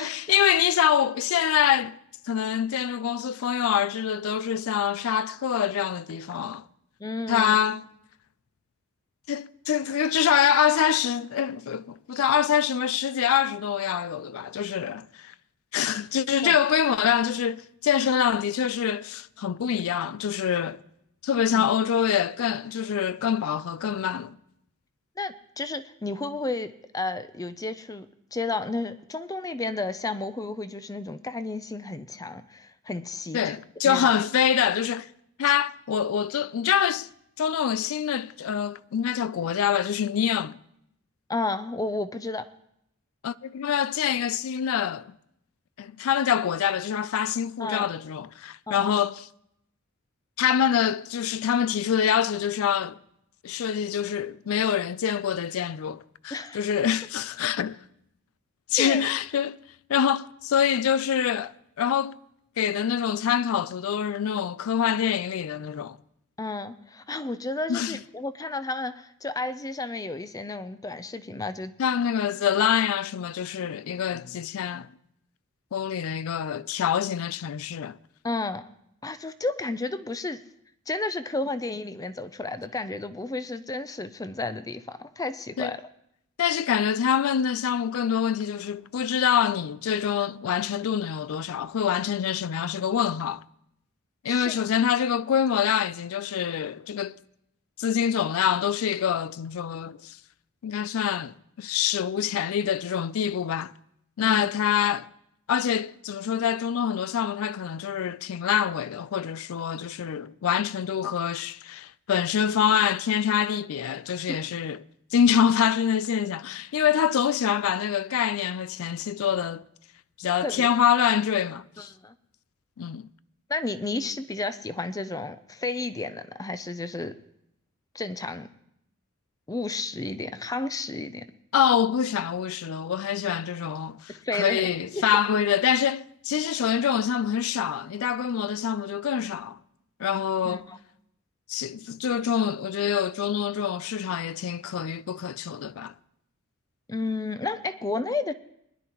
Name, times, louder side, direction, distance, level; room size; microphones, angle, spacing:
voice 1, 0.0-2.0 2.3-6.6 7.3-7.8 9.3-15.3 15.7-20.8 21.2-24.4 33.3-35.1 35.4-37.1 37.4-40.6 43.2-45.1 45.8-49.2 50.4-53.0 53.4-57.8 58.7-59.6 59.9-62.2 62.6-66.0 67.7-68.0 71.8-74.9 75.7-78.0 85.6-85.7 86.4-93.4 94.2-97.2 97.8-100.2 100.6-103.7 104.2-105.1 105.5-114.8 115.1-119.7 120.2-121.6 122.8-123.1 131.5-139.6 140.0-140.7 141.5-145.9, left 9 dB, 85° left, 0.4 m, -25 dB
voice 2, 7.0-7.6 16.4-16.6 25.2-28.1 28.3-33.6 33.8-34.1 41.3-42.5 47.6-47.9 48.7-48.9 56.3-56.6 58.8-59.0 66.4-71.7 78.2-78.6 79.0-80.4 80.9-85.8 94.3-94.6 104.2-104.5 114.3-114.4 120.4-120.7 121.8-122.1 123.5-127.1 127.9-128.5 129.5-131.2 134.1-135.1 140.4-140.8 146.9-148.3, left 3 dB, 15° left, 0.4 m, -32 dB
21.5 x 11.0 x 3.0 m
head